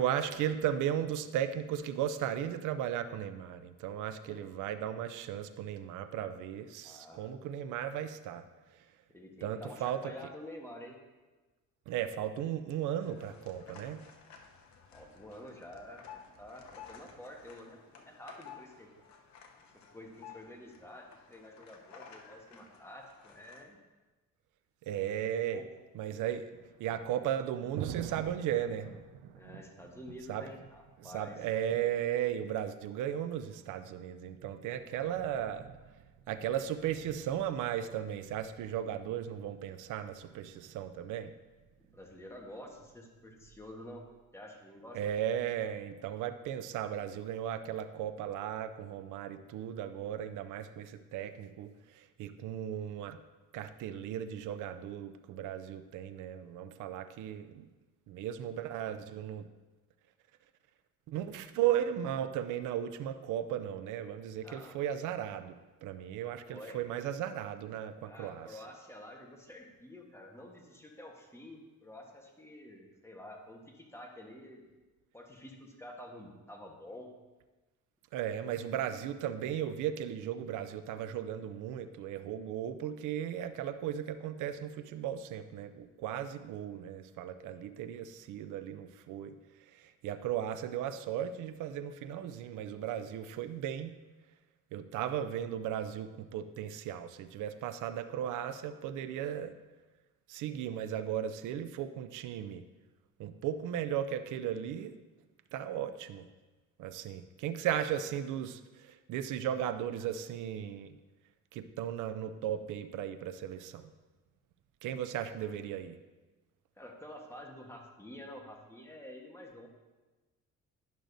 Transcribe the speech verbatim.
Eu acho que ele também é um dos técnicos que gostaria de trabalhar com o Neymar. Então eu acho que ele vai dar uma chance pro Neymar para ver como que o Neymar vai estar. Ele tem Tanto que falta aqui. Neymar, hein? É, falta um, um ano para a Copa, né? Falta um ano já, tá batendo na porta. É rápido por isso que essas coisas tem que se organizar, treinar jogador, voltar o esquema tático, né? É, mas aí. E a Copa do Mundo você sabe onde é, né? É, Estados Unidos, sabe? Né? Sabe? É, e o Brasil ganhou nos Estados Unidos, então tem aquela. Aquela superstição a mais também. Você acha que os jogadores não vão pensar na superstição também? O brasileiro gosta de ser supersticioso, não? Você acha que não gosta? É, então vai pensar, o Brasil ganhou aquela Copa lá com o Romário e tudo, agora ainda mais com esse técnico e com uma carteleira de jogador que o Brasil tem, né? Vamos falar que mesmo o Brasil não não foi mal também na última Copa não, né? Vamos dizer que ele foi azarado. Pra mim, eu acho que ele foi mais azarado na, com a Croácia. A Croácia lá jogou certinho, cara. Não desistiu até o fim. A Croácia, acho que, sei lá, foi um tic-tac ali. Forte difícil para os caras, tava, tava bom. É, mas o Brasil também, eu vi aquele jogo, o Brasil tava jogando muito, errou gol, porque é aquela coisa que acontece no futebol sempre, né? O quase gol, né? Você fala que ali teria sido, ali não foi. E a Croácia deu a sorte de fazer no finalzinho, mas o Brasil foi bem. Eu estava vendo o Brasil com potencial. Se ele tivesse passado da Croácia, poderia seguir. Mas agora, se ele for com um time um pouco melhor que aquele ali, tá ótimo. Assim, quem que você acha assim dos desses jogadores assim que estão no top aí para ir para a seleção? Quem você acha que deveria ir? Cara, pela fase do Rafinha, não, o Rafinha é ele mais novo.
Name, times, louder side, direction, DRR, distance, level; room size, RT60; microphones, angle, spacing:
voice 1, 0.0-8.4 9.4-10.0 11.9-14.0 24.8-25.6 25.9-29.6 30.3-30.5 31.0-35.8 36.3-41.3 44.9-53.2 53.5-57.7 58.1-59.5 61.1-68.5 78.1-89.4 89.7-93.9 94.7-99.5 100.3-102.6 103.2-105.0 105.5-106.3 106.8-111.0 111.5-113.9 114.8-116.0, right 10 dB, 80° right, 10 dB, 0.5 m, -36 dB
voice 2, 4.2-4.5 6.8-7.2 9.1-11.0 14.9-18.9 19.7-23.8 25.5-25.7 29.3-31.5 35.3-35.5 41.9-44.0 44.3-45.0 64.4-64.8 66.5-66.8 68.0-74.7 75.1-77.1 115.4-115.5 116.8-119.7, left 1 dB, 10° left, 1 dB, 1.2 m, -49 dB
sound 1, 13.0-23.6, left 7 dB, 70° left, 0.9 m, -54 dB
10.5 x 6.3 x 2.6 m, 1.2 s
cardioid pair, 90°, 30 cm